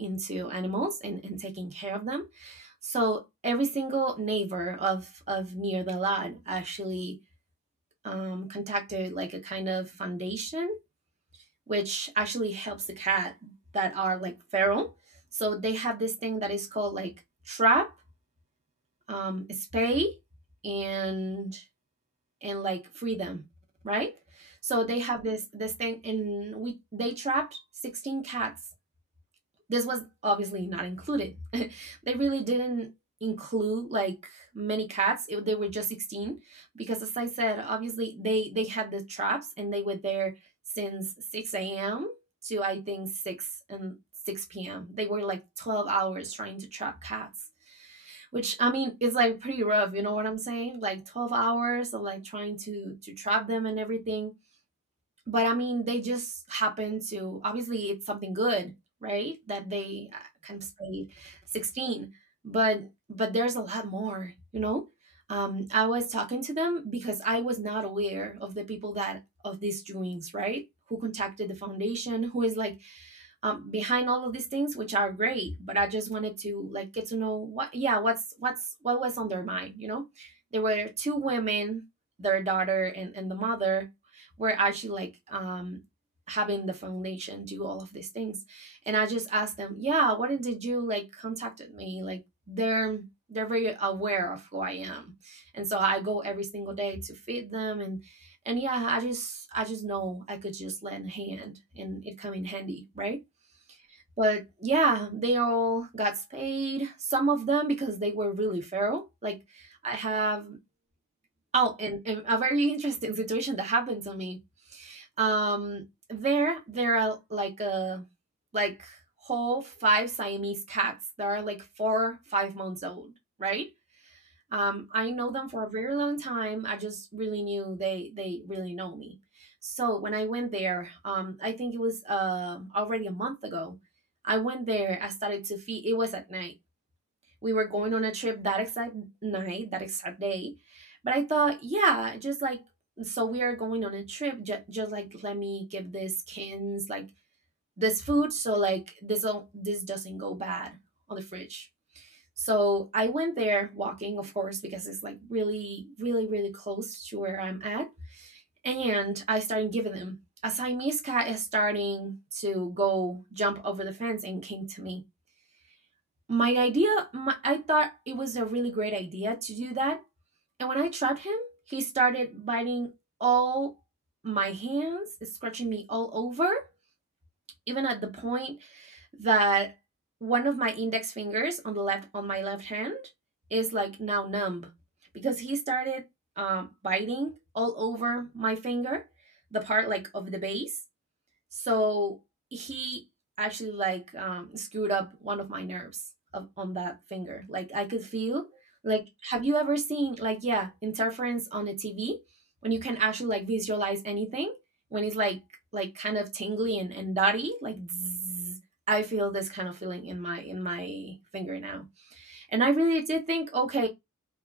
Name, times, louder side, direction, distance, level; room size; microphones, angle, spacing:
voice 1, 0.0-7.1 8.0-10.8 11.7-14.9 15.3-17.1 17.5-17.9 19.1-20.1 20.6-21.6 22.4-23.4 23.8-24.1 24.4-28.5 29.7-32.9 33.2-40.3 40.8-41.1 41.3-42.2 42.4-43.9 44.3-47.3 47.8-54.3 55.3-58.7 59.0-62.1 62.4-64.8 65.3-69.2 69.4-70.6 70.9-81.8 82.2-83.9 84.1-85.8 86.3-92.2 92.5-93.0 93.3-98.0 98.5-103.2 104.2-110.6 111.5-114.4 114.7-118.1 118.5-119.0 119.3-123.1 123.4-123.7 124.5-129.1 129.4-133.8 134.2-136.5 137.4-142.6 143.0-147.0 147.8-150.8 151.1-151.7 152.0-152.1 152.4-157.9 158.2-160.2 160.4-165.0 166.3-170.0 170.6-172.9 173.2-173.7 174.2-176.7 177.7-179.7 180.2-183.1 183.5-184.7 185.1-186.0 186.4-189.0 189.5-190.7 191.5-192.2 192.5-193.0 193.4-195.9 196.3-198.5 198.8-202.2 202.6-204.6 204.9-205.4 205.7-208.6 208.9-211.8 212.2-213.9, right 2 dB, 30° right, 0.6 m, -30 dB
2.8 x 2.3 x 2.3 m
head